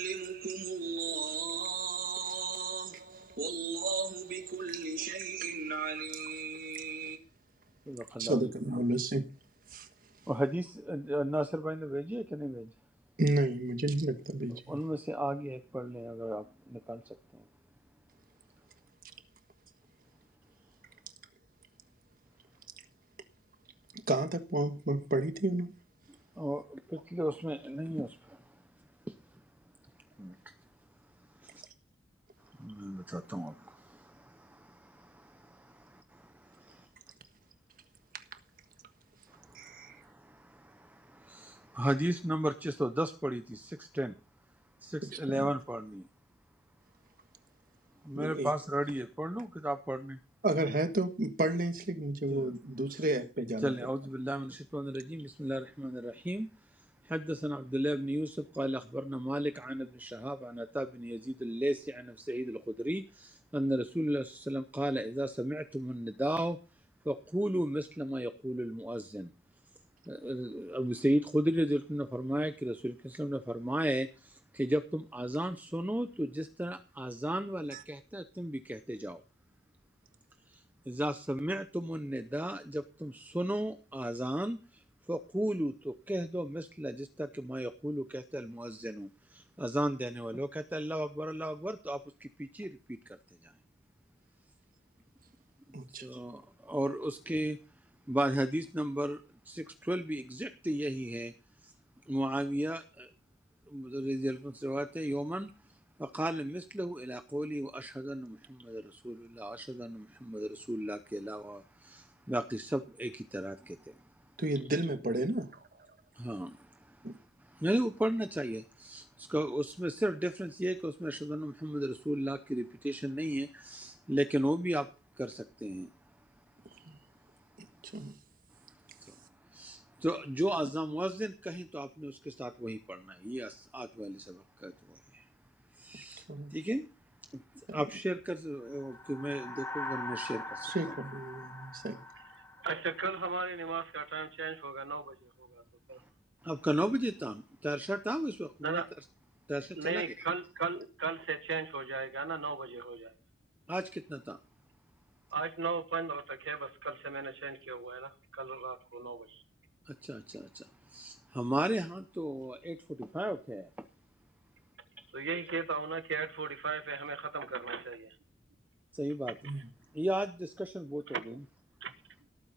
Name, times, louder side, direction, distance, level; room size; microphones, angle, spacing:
voice 1, 0.0-7.2 8.2-9.3 9.7-9.9 13.2-14.8 24.1-25.7 39.5-40.0 45.0-45.5 48.1-48.5 50.4-53.7 95.7-96.1 114.4-115.6 117.0-117.2 126.9-127.0 127.8-128.2 136.3-136.5 137.7-137.8 140.6-142.0 169.4-169.6, right 2 dB, 50° right, 1.5 m, -33 dB
voice 2, 7.9-8.5 10.3-12.7 14.7-17.2 26.4-28.4 30.2-30.4 31.4-31.6 32.5-36.9 39.3-44.2 44.8-46.1 48.0-50.2 52.3-52.5 53.6-56.5 57.0-66.6 67.0-69.3 70.1-79.2 80.9-84.6 85.1-93.2 93.4-93.5 96.0-97.6 98.1-101.3 101.6-101.7 102.1-103.1 103.7-105.5 106.0-113.9 116.2-117.0 117.5-124.9 125.2-125.9 129.0-129.1 129.5-135.2 135.8-136.3 136.5-136.9 137.3-137.4 137.7-140.7 146.4-148.8 149.5-150.0 153.7-154.4 159.9-163.9 168.9-169.3 169.9-171.4, right 1 dB, 10° right, 0.6 m, -35 dB
sound 1, 138.7-143.3, left 2 dB, 15° left, 1.8 m, -42 dB
voice 3, 142.6-145.6 145.9-146.0 148.6-148.9 149.8-153.1 155.3-159.4 165.1-168.2 171.1-171.2 171.8-171.9, right 4 dB, 85° right, 1.2 m, -36 dB
18.0 x 8.9 x 4.1 m
head